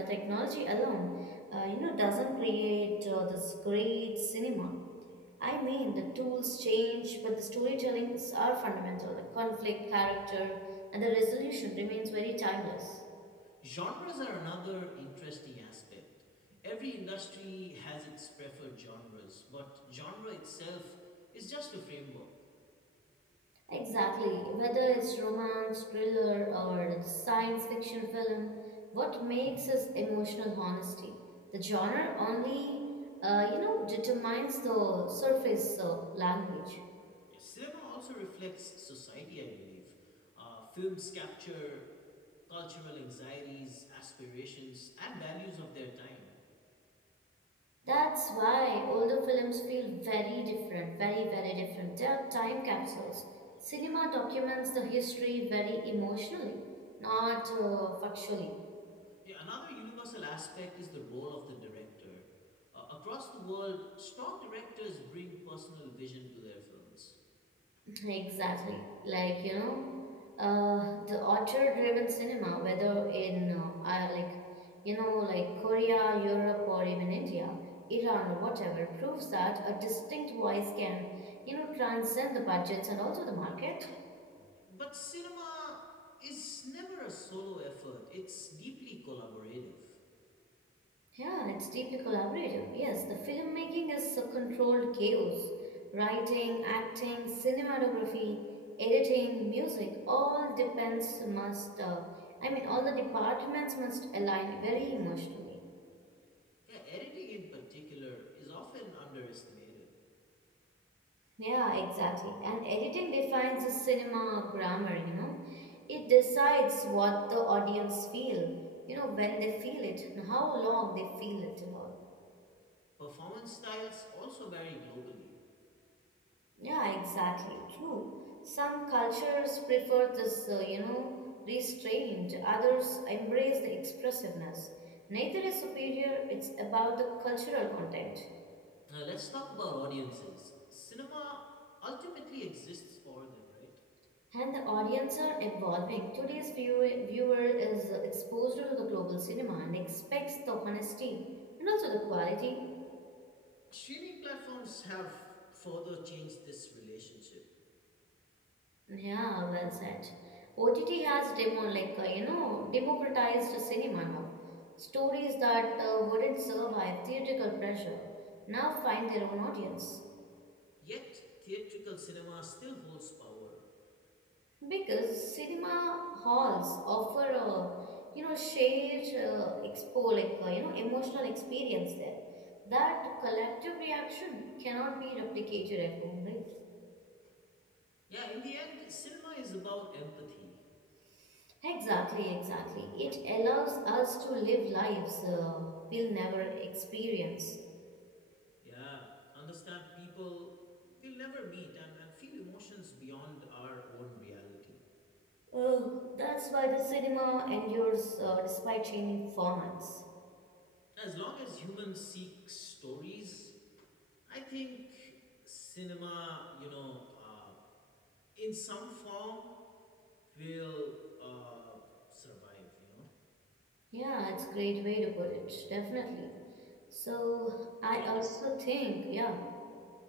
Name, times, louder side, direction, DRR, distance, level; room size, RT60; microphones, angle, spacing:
voice 1, 0.0-4.8 5.4-13.0 23.7-28.6 28.9-31.2 31.5-32.9 33.2-36.8 47.8-53.2 53.7-56.6 57.0-58.6 67.9-70.0 70.4-74.4 74.8-77.6 77.9-83.9 91.1-95.5 95.9-98.5 98.8-102.1 102.4-105.6 111.4-118.6 118.9-121.9 126.6-128.2 128.5-134.7 135.1-138.3 144.3-151.3 151.6-152.7 158.9-160.1 160.6-164.4 164.8-168.1 168.5-170.0 174.6-177.8 178.1-182.2 182.7-186.5 191.6-197.6 205.5-210.0 223.9-226.3 226.9-229.5, right 1 dB, 85° right, 3 dB, 1.1 m, -33 dB
voice 2, 13.6-16.0 16.6-20.9 21.3-22.3 37.3-41.9 42.5-46.3 59.2-62.2 62.7-67.2 84.6-85.8 86.2-90.0 106.7-109.9 123.0-125.4 138.9-141.4 141.8-143.7 153.7-157.4 170.8-173.6 188.1-190.6 198.6-199.1 199.3-200.5 200.9-204.8 211.0-213.5 213.8-213.9 214.3-215.1 215.4-217.6 218.4-219.5 220.3-221.8 222.1-223.1 227.9-228.1, left 2 dB, 55° left, -2 dB, 2.1 m, -46 dB
22.5 x 8.7 x 2.8 m, 2.5 s
head